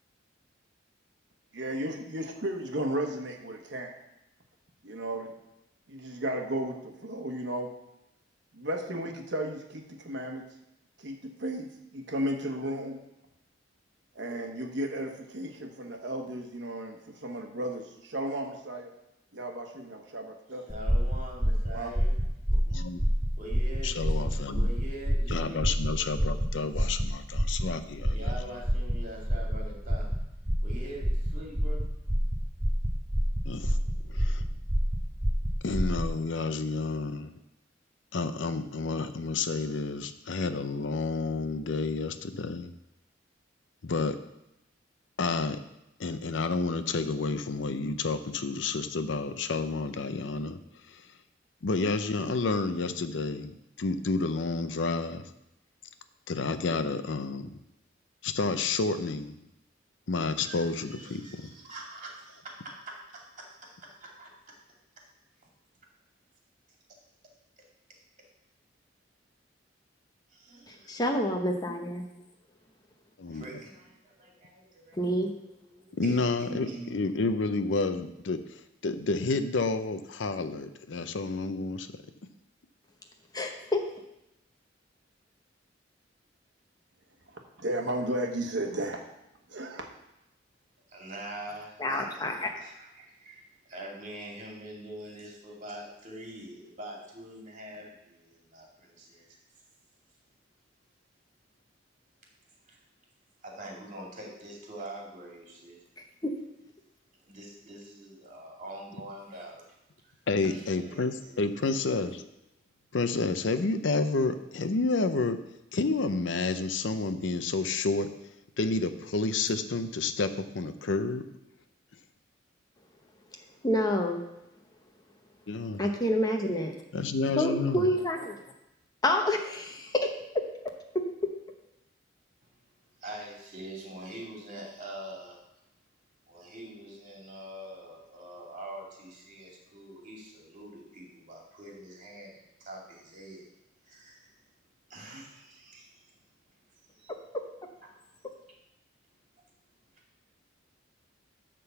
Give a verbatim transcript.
Yeah, your, your spirit's going to resonate with a cat. You know, you just got to go with the flow, you know. Best thing we can tell you is keep the commandments, keep the faith. You come into the room and you'll get edification from the elders, you know, and from some of the brothers. Shalom, Messiah. Yahweh Shalom, Messiah. Shalom, family. Yahweh Shalom, Yahweh Shalom, Salaki. Were you here to sleep, bro? You know, Yazian, I, I'm, I'm, I'm going to say this. I had a long day yesterday, but I, and, and I don't want to take away from what you talking to the sister about Shalom Diana, but Yazian, I learned yesterday through, through the long drive that I got to um, start shortening my exposure to people. Shalom, Messiah. Me? No, it, it, it really was. The, the, the hit dog hollered. That's all I'm going to say. Damn, I'm glad you said that. Nah. I've been him been doing this for about three years, about two and a half years, my princess. I think we're gonna take this to our grave, sis. this this is uh, ongoing battle. Hey, hey, prince, hey, princess, princess, have you ever, have you ever? Can you imagine someone being so short they need a pulley system to step up on a curb? No. Yeah. I can't imagine that. That's who, who are you talking to? Oh. I said when he was in uh when he was in uh uh R T C in school, he saluted people by putting his hand on top of his head.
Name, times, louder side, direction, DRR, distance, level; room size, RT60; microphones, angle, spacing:
voice 1, 1.5-3.9 4.8-5.3 5.9-7.7 8.5-10.4 11.0-11.7 11.9-13.0 14.1-18.9 19.3-20.6 21.7-21.9 87.6-89.0 89.5-89.9, right 1 dB, 70° right, 3 dB, 1.2 m, -34 dB
sound 1, 20.7-36.1, equal, 15° right, 0.8 m, -28 dB
voice 2, 20.7-22.2 23.4-26.4 26.9-27.1 28.0-30.1 30.6-31.9 60.5-64.3 70.3-71.0 73.3-75.0 75.3-77.1 90.9-99.4 102.7-102.8 103.4-105.8 107.2-109.6 110.0-110.1 110.4-111.7 112.0-112.1 132.5-132.6 133.0-135.4 136.3-143.5 143.8-144.3 144.9-146.1 146.8-147.1, right 1 dB, 45° right, -2 dB, 2.5 m, -44 dB
voice 3, 22.5-23.0 23.8-24.7 25.3-28.3 33.4-33.8 34.1-34.5 35.6-37.3 38.1-42.7 43.8-44.2 45.2-45.6 46.0-50.6 50.9-51.0 51.6-55.3 56.3-57.6 58.2-59.3 60.1-61.5 73.2-73.4 76.0-78.4 78.8-81.9 110.3-112.1 112.9-115.4 115.7-118.1 118.6-121.2 125.5-125.8 126.9-127.9, left 3 dB, 75° left, 10 dB, 0.6 m, -30 dB
voice 4, 70.7-72.0 74.9-75.3 83.3-83.8 91.8-92.5 106.2-106.3 123.6-124.2 125.8-126.7 127.4-128.4 129.0-130.1 130.9-131.0, left 1 dB, 20° left, 3 dB, 0.9 m, -28 dB
11.0 x 3.8 x 6.9 m, 0.88 s
head